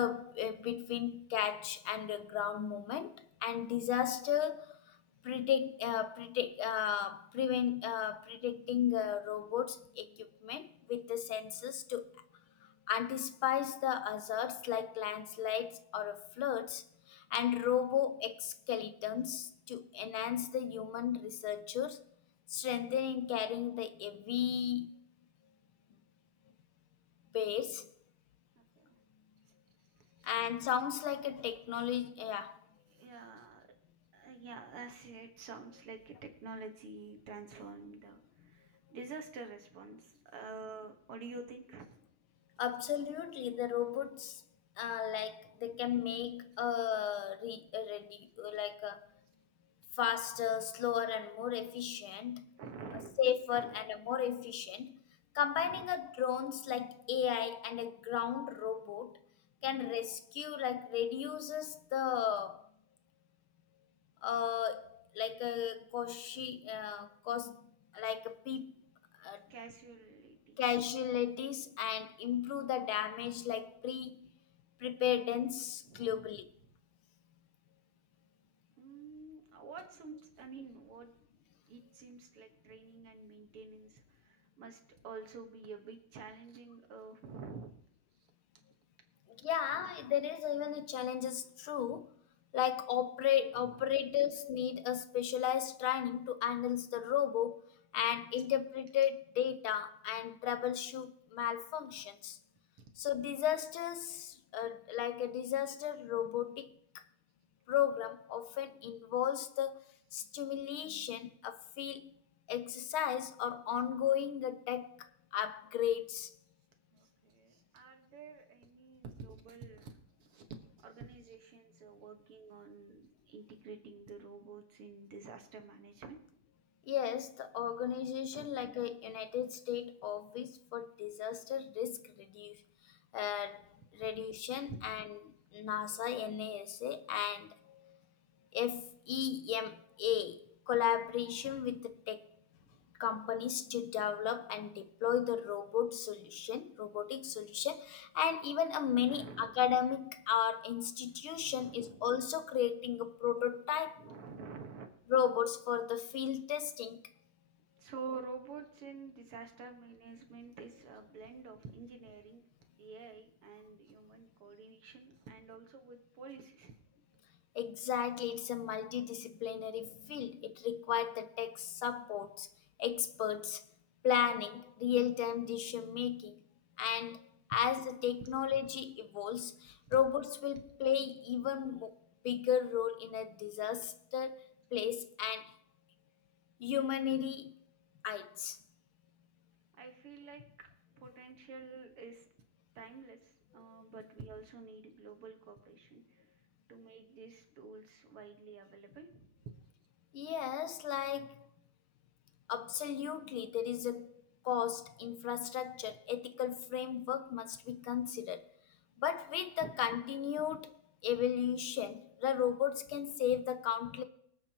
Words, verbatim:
uh, between catch and uh, ground movement and disaster predict, uh, predict, uh, prevent, uh, predicting uh, robots equipment with the sensors to anticipate the hazards like landslides or floods and robo excavators to enhance the human researchers strengthening carrying the heavy base Okay. and sounds like a technology. Yeah. Yeah, uh, yeah, as it sounds like a technology transforming the disaster response. Uh, what do you think? Absolutely, the robots uh, like they can make uh, re- uh, ready like uh, faster, slower, and more efficient, uh, safer, and uh, more efficient. Combining a drones like A I and a ground robot can rescue like reduces the uh, like a coshi, uh, cost like a peop, uh, Casualties. casualties and improve the damage like pre preparedness globally. Mm, what seems, I mean, what it seems like training and maintenance must also be a big challenging. Uh, Yeah, there is even a challenges true. Like operate operators need a specialized training to handle the robo and interpreted data and troubleshoot malfunctions. So disasters uh, like a disaster robotic program often involves the stimulation of field exercise or ongoing uh, tech upgrades. okay. Are there any global organizations uh, working on integrating the robots in disaster management? Yes, the organization like a United States Office for Disaster Risk Redu- uh, Reduction and NASA NASA and FEMA collaboration with the tech companies to develop and deploy the robot solution, robotic solution, and even a many academic or institution is also creating a prototype robots for the field testing. So, robots in disaster management is a blend of engineering, A I, and human coordination, and also with policies. Exactly, it's a multidisciplinary field. It requires the tech supports, experts, planning, real-time decision making, and as the technology evolves, robots will play even mo- bigger role in a disaster place and humanity heights. I feel like potential is timeless, uh, but we also need global cooperation to make these tools widely available. Yes, like absolutely, there is a cost, infrastructure, ethical framework must be considered. But with the continued evolution, the robots can save the countless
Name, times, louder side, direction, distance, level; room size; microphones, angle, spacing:
voice 1, 0.0-4.8 5.2-12.1 12.9-22.0 22.5-24.9 27.3-27.9 30.2-32.6 42.6-44.4 44.8-49.0 50.0-52.5 53.2-54.9 55.3-59.2 59.6-62.7 64.2-67.6 67.9-68.6 69.2-69.5 70.6-74.3 74.8-76.5 89.4-92.1 92.5-97.6 97.9-102.4 103.0-106.7 107.7-109.8 110.1-112.1 112.5-116.3 126.9-132.6 133.1-133.6 133.9-135.0 135.5-138.0 138.5-142.2 143.0-154.1 155.1-157.0 167.5-172.5 172.8-173.6 174.0-176.4 176.8-177.2 177.5-181.9 182.2-184.4 184.7-185.5 186.6-187.5 188.0-188.6 200.1-201.4 202.5-204.1 204.4-208.4 209.0-210.7 211.0-214.0, left 10 dB, 75° left, 1.5 m, -35 dB
voice 2, 28.6-29.0 30.2-30.9 32.9-33.7 34.1-42.0 45.7-45.8 52.6-53.2 53.5-53.8 55.6-55.9 59.6-59.7 66.4-66.6 69.5-70.6 75.8-76.8 78.8-81.1 81.7-87.7 89.7-90.1 91.9-92.0 93.5-94.0 116.9-126.2 128.3-128.7 149.1-149.6 151.3-152.1 154.0-154.9 157.8-162.4 162.8-166.7 169.8-170.0 179.9-180.0 181.4-181.5 189.8-190.7 191.0-192.3 192.8-196.3 196.7-199.3 209.6-209.7 210.4-210.5, right 4 dB, 85° right, 2.3 m, -49 dB
24.0 x 8.2 x 2.9 m
omnidirectional pair, 2.4 m